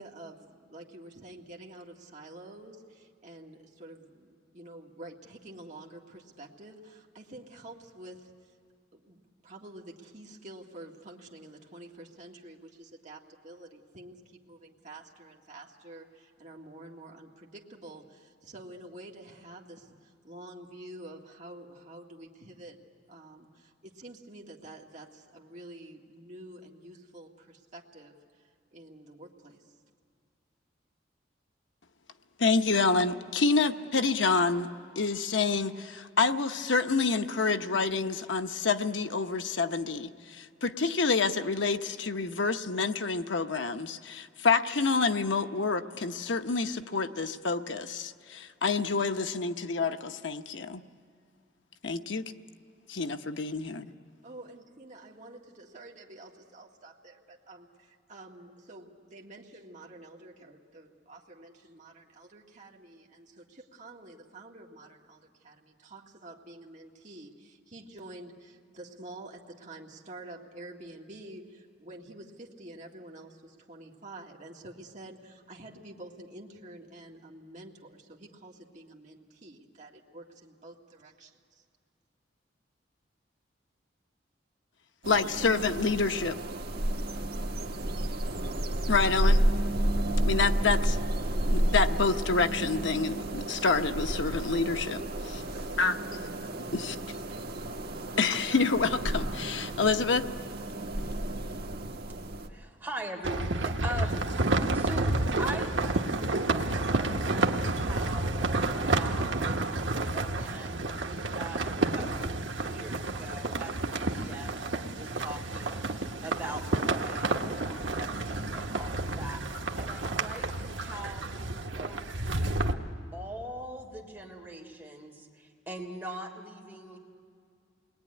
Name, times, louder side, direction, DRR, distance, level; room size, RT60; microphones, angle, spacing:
voice 1, 0.0-8.5 8.9-22.8 23.1-29.7 54.2-81.6 97.3-97.6, right 1 dB, 40° right, -1 dB, 2.0 m, -48 dB
voice 2, 32.4-34.7 35.0-50.8 51.8-52.2 52.9-53.9 85.0-86.4 88.9-89.5 90.3-91.0 91.5-95.4 95.8-96.0 96.7-97.0 98.2-100.3, left 4 dB, 85° left, 8 dB, 0.9 m, -28 dB
sound 1, 85.0-102.5, right 1 dB, 55° right, 1.7 m, -31 dB
voice 3, 102.5-109.7 110.1-112.3 112.6-114.5 114.9-120.5 120.8-122.7 123.1-127.0, right 1 dB, 10° right, 0 dB, 3.3 m, -42 dB
sound 2, 103.2-122.7, right 2 dB, 85° right, 1.3 m, -30 dB
28.0 x 20.5 x 9.7 m, 2.3 s
head